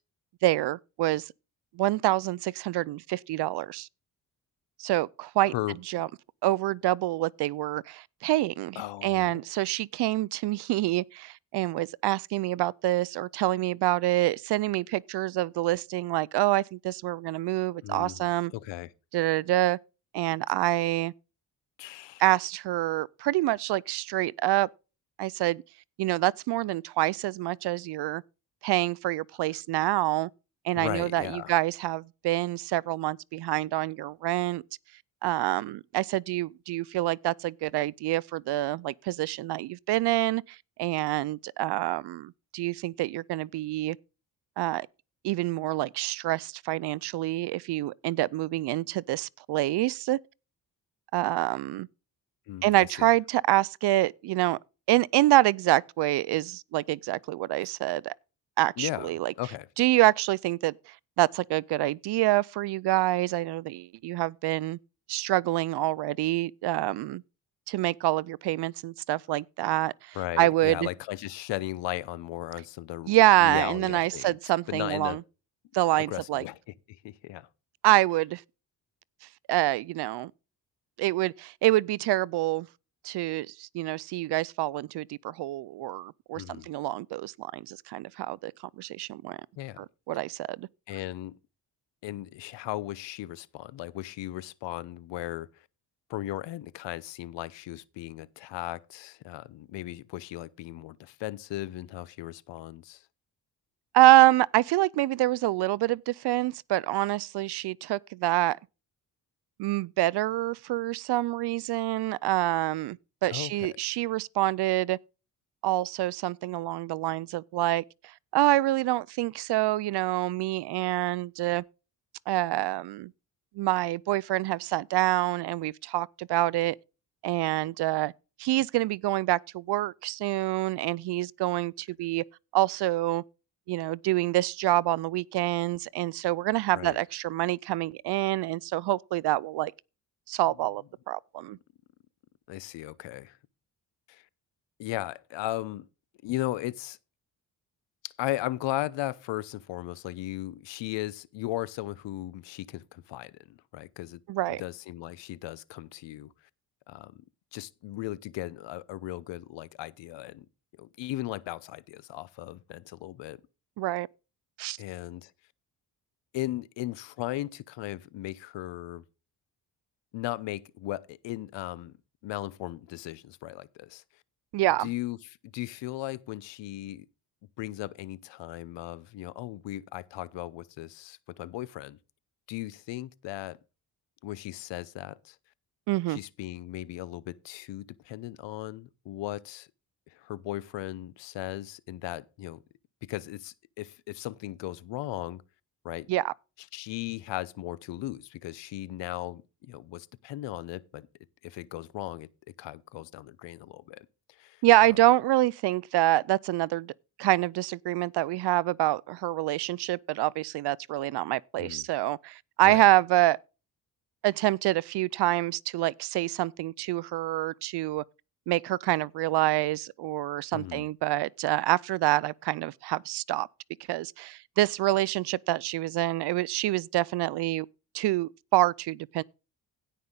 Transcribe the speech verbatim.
there was one thousand six hundred fifty dollars. So quite the Per jump, over double what they were paying. And Oh, so she came to me and was asking me about this or telling me about it, sending me pictures of the listing, like, oh, I think this is where we're going to move. It's mm, awesome. okay. Da da da. And I asked her pretty much like straight up. I said, you know, that's more than twice as much as you're paying for your place now. And I know Right, that you yeah. guys have been several months behind on your rent. Um, I said, do you do you feel like that's a good idea for the like position that you've been in? And um, do you think that you're going to be uh, even more like stressed financially if you end up moving into this place? Um, and Mm, I I see. tried to ask it, you know, in in that exact way is, like, exactly what I said, Yeah, actually, like, okay. "Do you actually think that that's, like, a good idea for you guys? I know that you have been struggling already, um, to make all of your payments and stuff like that." I Right, yeah, would like, kinda just shedding light on more on some of the Yeah, and reality then of I said things, but something not in a along the lines of, aggressive like, way. Yeah. I would, uh, you know It would it would be terrible to, s you know, see you guys fall into a deeper hole or or Mhm. something along those lines is kind of how the conversation went, Yeah, or what I said. and and sh how would she respond? Like, would she respond where from your end, it kinda seemed like she was being attacked? Um, maybe was she, like, being more defensive in how she responds? Um, I feel like maybe there was a little bit of defense, but honestly, she took that, mm, better for some reason, um, but she Okay. she responded also something along the lines of like, "Oh, I really don't think so, you know, me and, uh, um, my boyfriend have sat down and we've talked about it, and uh, he's going to be going back to work soon, and he's going to be also, you know, doing this job on the weekends, and so we're going to have that Right. extra money coming in, and so hopefully that will like solve all of the problem." I see, okay. Yeah, um, you know, it's I I'm glad that first and foremost, like, you she is you are someone who she can confide in, right? Because it Right. does seem like she does come to you, um, just really to get a a real good, like, idea and, you know, even, like, bounce ideas off of, vent a little bit, Right. and in in trying to kind of make her not make well in, um, malinformed decisions, right, like this. Do Yeah. you f do you feel like when she brings up any time of, you know, "Oh, we I talked about with this with my boyfriend," do you think that when she says that, Mhm. she's being maybe a little bit too dependent on what her boyfriend says in that, you know, because it's if if something goes wrong, right, Yeah. she has more to lose because she now, you know, was dependent on it, but it, if it goes wrong, it, it kind of goes down the drain a little bit. Yeah, I Um, don't really think that that's another d kind of disagreement that we have about her relationship, but obviously that's really not my place. mm, So, I right. have, uh, attempted a few times to, like, say something to her to make her kind of realize or Mhm. something, but, uh, after that, I've kind of have stopped because this relationship that she was in, it was she was definitely too far too dependent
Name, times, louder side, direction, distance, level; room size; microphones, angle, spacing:
voice 1, 0.4-1.3 1.7-3.9 4.8-5.5 5.9-6.1 6.4-18.5 19.1-19.8 20.1-21.1 22.2-24.7 25.2-25.6 26.0-28.2 28.6-30.3 30.6-34.6 35.2-44.0 44.6-44.9 45.2-50.2 51.1-51.9 52.6-54.6 54.9-58.1 58.6-59.3 59.8-64.8 65.1-67.2 67.7-70.9 73.1-75.2 75.7-76.4 77.8-78.4 79.5-80.3 81.0-82.7 83.0-89.4 89.8-90.7 103.9-108.6 109.6-115.0 115.6-121.6 122.3-123.1 123.6-126.7 127.2-128.1 128.4-132.2 132.5-133.2 133.7-139.7 140.3-141.6 154.3-154.6 163.8-164.1 164.6-164.8 174.5-174.9 185.9-186.2 196.1-196.3 204.6-206.9 207.2-213.4 214.2-218.0 218.5-223.5 223.9-227.7 227.9-229.2, right 16 dB, 65° right, 0.5 m, -26 dB
voice 2, 8.8-9.4 17.8-18.9 21.8-22.2 30.7-31.5 52.5-53.1 58.8-59.1 59.4-59.7 70.1-74.4 74.7-75.2 76.0-76.6 76.9-77.5 86.3-86.7 89.6-89.8 90.9-91.4 92.0-95.5 96.1-103.0 113.3-113.7 136.7-137.0 142.5-143.4 144.1-144.3 144.8-145.9 146.2-147.0 148.0-154.2 154.5-156.3 156.9-157.2 157.5-160.5 160.8-163.4 164.8-165.3 166.3-169.0 170.1-171.9 172.2-174.0 174.8-177.0 177.6-182.0 182.5-183.6 184.2-185.4 186.1-189.7 190.1-192.6 193.0-195.4 195.8-196.1 196.7-201.1 201.4-202.3 202.6-204.6 211.6-211.9 212.6-212.8 220.5-220.9, left 15 dB, 85° left, 0.7 m, -36 dB
16.5 x 5.6 x 3.9 m
cardioid pair, 70°, 43 cm